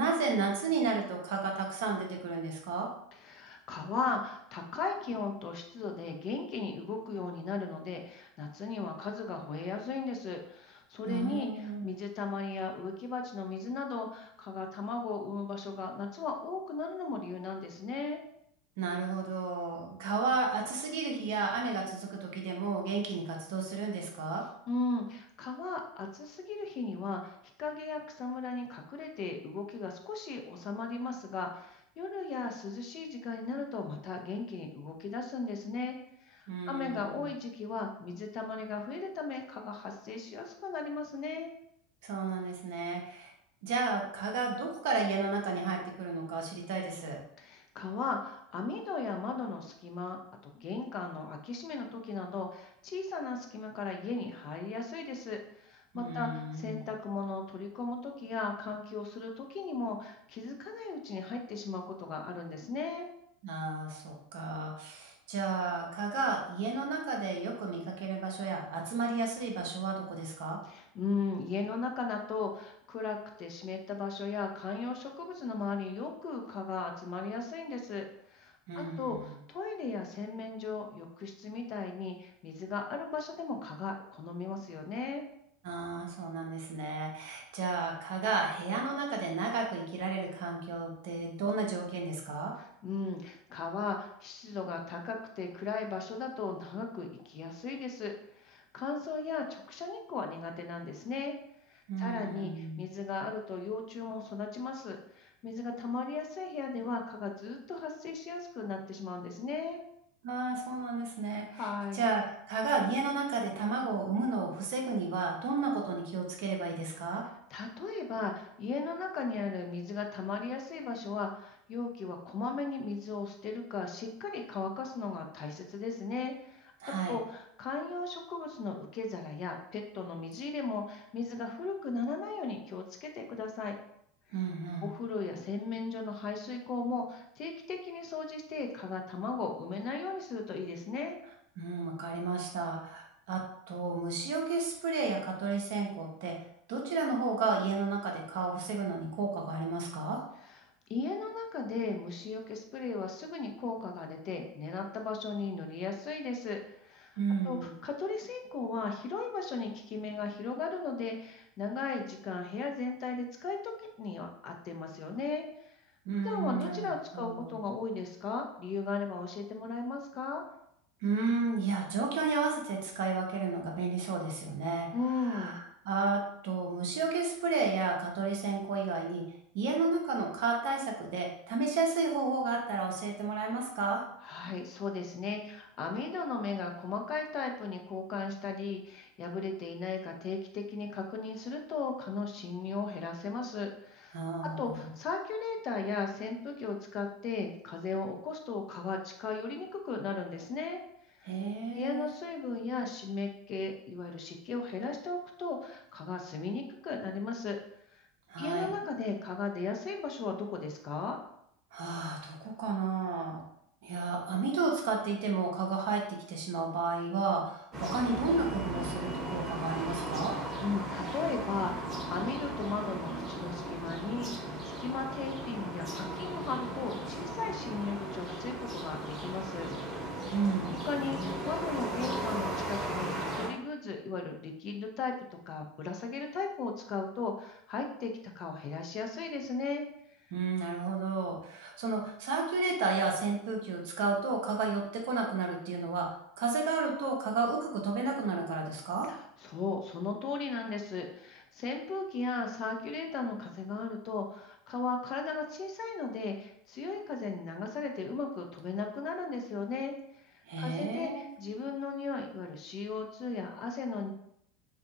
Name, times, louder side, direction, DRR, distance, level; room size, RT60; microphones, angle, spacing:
voice 1, 0.0-2.9 11.1-11.9 18.8-24.4 36.5-37.3 42.0-43.3 43.6-47.2 55.9-56.8 63.4-70.6 78.7-79.3 85.6-92.5 101.9-102.9 110.2-111.7 111.9-117.3 126.8-127.2 134.3-134.9 141.6-146.3 146.7-150.2 157.2-157.7 166.1-167.5 171.0-174.9 175.2-179.2 179.5-184.0 194.1-194.8 201.2-202.1 208.3-208.7 211.7-213.4 213.8-216.0 216.3-220.4 230.3-230.8 240.3-246.1 246.4-249.1 260.5-261.3, right 4 dB, 65° right, 2 dB, 0.5 m, -32 dB
voice 2, 3.2-18.2 24.7-36.0 36.2-41.5 47.4-50.2 50.4-63.1 70.6-85.2 92.6-101.3 101.7-109.8 111.5-112.0 117.5-126.7 127.1-133.8 134.8-141.2 150.9-157.1 157.4-165.5 166.2-170.4 174.9-175.6 184.2-200.8 201.2-201.3 201.7-207.6 207.9-208.0 208.4-211.2 220.6-230.3 230.7-235.1 235.5-239.8 249.1-259.9 260.2-264.1, left 4 dB, 45° left, 4 dB, 0.5 m, -37 dB
sound 1, 217.7-233.5, right 1 dB, 25° right, 0.8 m, -37 dB
2.5 x 2.3 x 2.6 m, 0.73 s
figure-of-eight pair, 75°, 0 cm